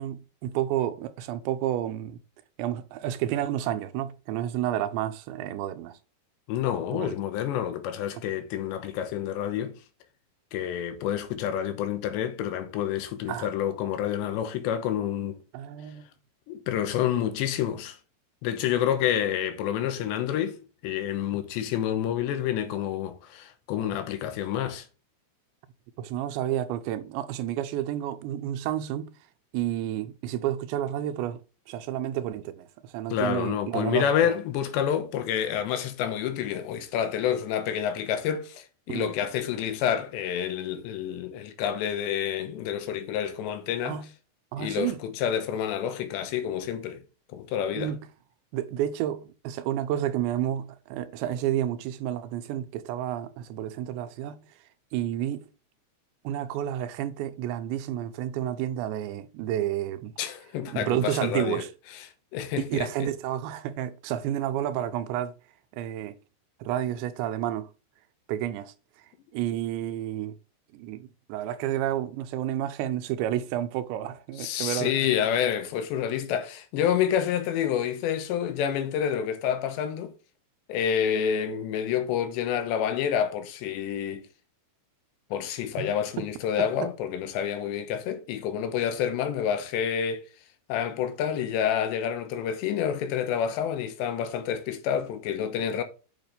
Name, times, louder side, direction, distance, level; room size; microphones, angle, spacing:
voice 1, 0.0-2.2 2.6-6.0 6.9-7.1 13.3-13.5 15.5-16.1 26.0-29.2 29.5-31.4 31.7-34.3 38.9-39.1 43.9-44.1 44.5-45.0 47.7-48.1 48.5-54.4 54.9-55.5 56.2-60.1 60.7-61.7 62.6-65.3 65.7-66.2 66.6-67.7 68.3-68.7 69.3-70.4 70.7-74.9 85.8-85.9 86.2-86.3 86.6-86.9, right 12 dB, 90° right, 3.1 m, -30 dB
voice 2, 6.5-9.8 10.5-15.4 16.5-18.0 18.4-24.9 33.1-44.0 44.6-47.0 47.3-47.9 60.2-61.6 62.3-63.1 74.4-80.1 80.7-84.2 85.3-90.3 90.7-95.8, left 9 dB, 90° left, 3.3 m, -28 dB
9.1 x 6.0 x 3.4 m
omnidirectional pair, 5.0 m